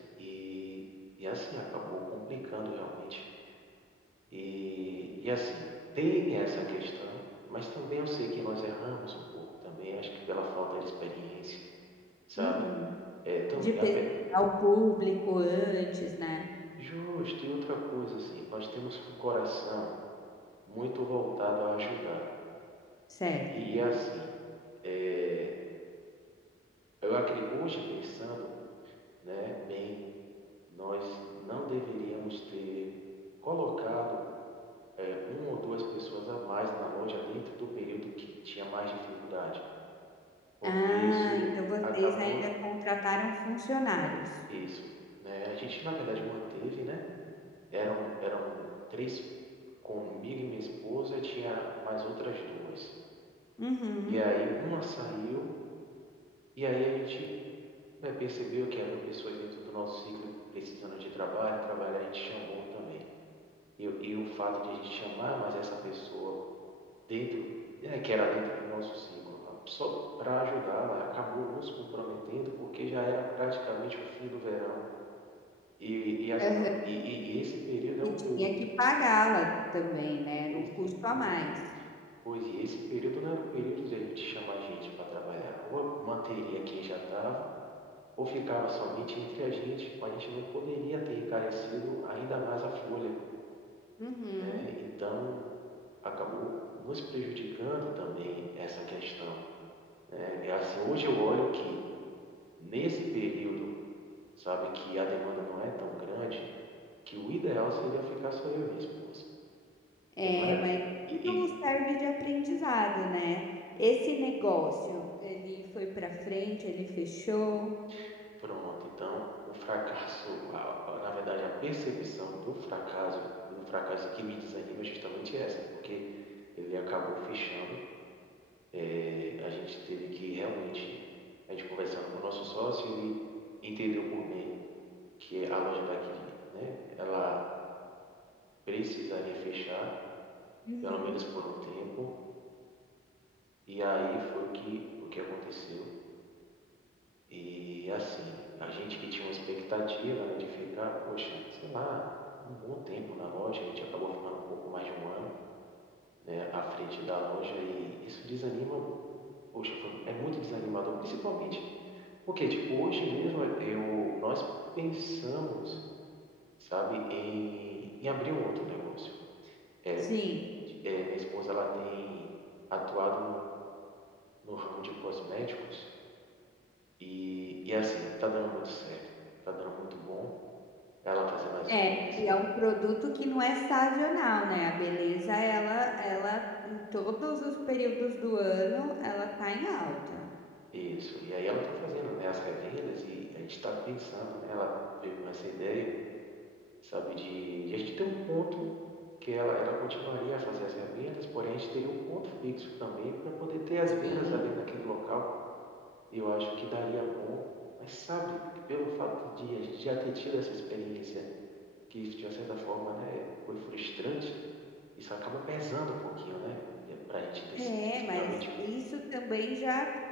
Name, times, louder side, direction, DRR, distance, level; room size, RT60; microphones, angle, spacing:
voice 1, 0.2-0.8 1.2-3.2 4.3-5.7 5.9-7.2 7.5-11.6 12.3-12.6 13.2-14.0 16.8-19.9 20.7-22.3 23.5-24.3 24.8-25.5 27.0-28.5 28.8-28.9 29.2-30.0 30.7-33.0 33.4-34.2 35.0-39.6 40.6-41.5 41.8-42.5 44.5-44.9 45.2-47.0 47.7-49.2 49.8-52.9 54.0-55.5 56.6-57.3 58.0-63.0 63.8-66.4 67.1-67.5 67.8-69.9 70.2-74.8 75.8-78.5 80.5-81.4 82.2-87.4 88.2-93.1 94.3-95.4 96.0-96.5 96.8-99.4 100.1-101.8 102.6-103.7 104.4-106.5 107.1-109.2 110.2-110.6 111.1-111.4 117.9-118.1 118.4-127.8 128.7-131.0 131.5-133.1 133.6-134.5 135.2-137.4 138.7-139.9 140.8-142.1 143.7-145.9 147.3-152.1 152.4-155.3 156.2-158.8 159.5-161.6 161.9-164.4 164.8-165.8 166.6-169.1 169.4-169.6 169.8-170.0 170.7-172.3 172.7-173.4 174.4-175.9 177.0-179.0 179.4-180.3 181.0-182.2 190.7-194.7 195.0-195.9 196.8-198.6 199.2-205.2 206.1-207.4 207.8-208.4 208.7-211.2 211.9-214.3 215.0-218.5, right 1 dB, 35° right, 1 dB, 0.9 m, -36 dB
voice 2, 12.4-12.9 13.6-13.9 14.3-16.5 23.1-23.4 40.6-44.3 53.6-54.2 76.4-76.7 78.0-78.5 78.8-79.5 79.7-81.6 94.0-94.7 110.2-110.8 111.1-113.4 113.8-117.7 140.7-141.2 170.1-170.5 181.7-190.2 204.1-204.5 217.6-220.0, left 1 dB, 20° left, 3 dB, 0.6 m, -31 dB
7.1 x 6.7 x 4.8 m, 2.3 s
head